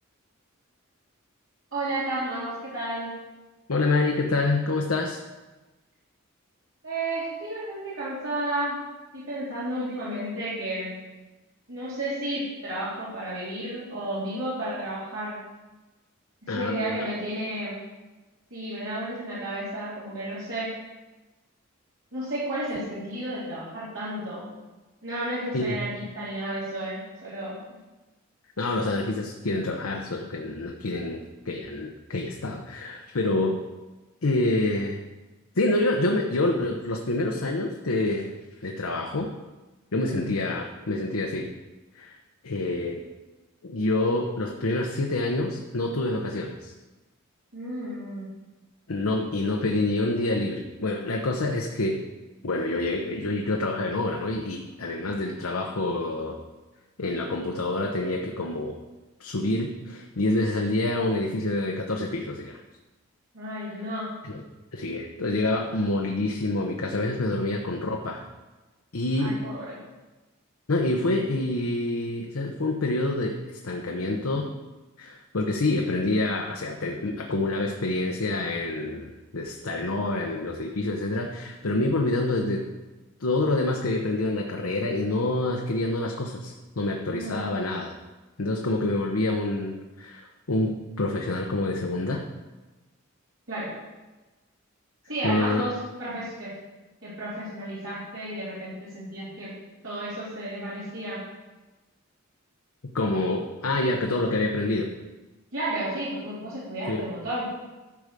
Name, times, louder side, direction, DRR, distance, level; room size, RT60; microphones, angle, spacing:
voice 1, 1.7-3.1 6.8-8.8 9.1-11.0 11.7-15.4 16.4-17.8 18.5-20.7 22.1-24.5 25.0-27.6 40.0-40.2 47.5-48.3 63.3-64.1 69.2-69.8 87.1-87.5 93.5-93.7 95.1-96.6 97.0-99.5 99.8-101.2 105.5-107.5, right 1 dB, 70° right, -10 dB, 3.4 m, -32 dB
voice 2, 3.7-5.2 16.5-17.1 25.5-25.7 28.6-33.6 34.2-35.0 35.6-38.3 38.6-39.3 39.9-41.5 42.0-42.2 42.4-43.0 43.6-46.7 48.9-52.0 52.4-56.4 57.0-58.8 59.2-62.6 64.2-64.4 64.7-68.2 68.9-69.4 70.7-74.5 75.0-82.7 83.2-87.9 88.4-92.3 95.2-95.6 102.9-104.9 106.9-107.1, left 2 dB, 80° left, 2 dB, 0.9 m, -27 dB
12.0 x 4.9 x 6.8 m, 1.2 s
head